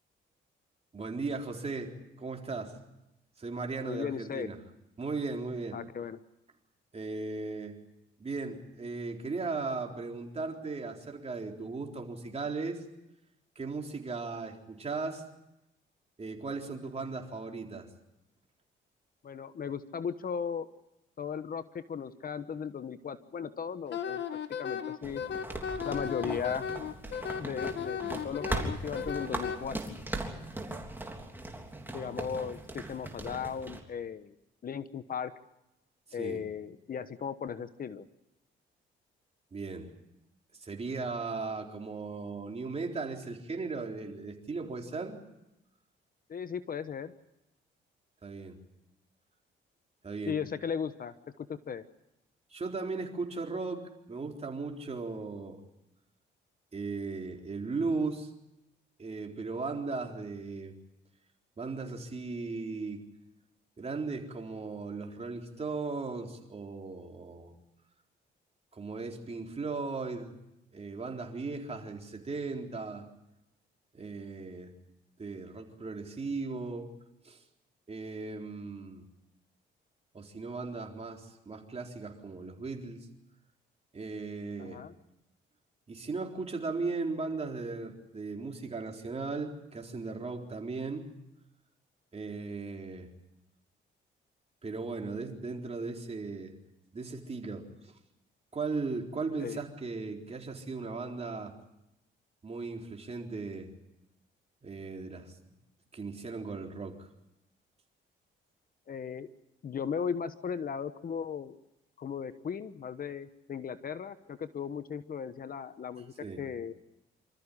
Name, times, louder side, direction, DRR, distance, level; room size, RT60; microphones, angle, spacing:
voice 1, 0.9-2.7 3.4-4.6 5.0-5.8 6.9-7.8 8.2-12.8 13.6-15.2 16.2-17.9 36.2-36.4 39.5-39.9 40.6-45.2 48.2-48.6 50.0-50.4 52.5-55.6 56.7-58.3 59.0-60.7 61.6-63.0 63.8-67.5 68.7-70.3 70.7-73.1 73.9-74.7 75.2-76.9 77.2-77.4 77.9-79.0 80.1-83.1 83.9-84.8 85.9-91.1 92.1-93.1 94.6-96.5 96.9-97.9 98.5-101.5 102.4-103.7 104.6-105.3 105.9-107.1 116.2-116.4, right 3 dB, 30° right, 2 dB, 4.0 m, -37 dB
voice 2, 3.8-4.5 5.7-6.2 19.2-20.7 21.2-24.2 24.6-25.2 25.8-26.7 27.3-29.8 31.9-34.3 34.6-35.3 36.1-38.1 46.3-47.1 50.3-51.8 84.6-84.9 99.4-99.6 108.9-109.3 109.6-111.6 112.0-116.7, left 7 dB, 45° left, 12 dB, 1.1 m, -37 dB
Wind instrument woodwind instrument, 23.9-29.6, left 7 dB, 65° left, 2.0 m, -35 dB
sound 1, 25.0-33.8, right 2 dB, 10° right, 3.4 m, -39 dB
26.5 x 14.0 x 10.0 m, 0.90 s
cardioid pair, 90°, 20 cm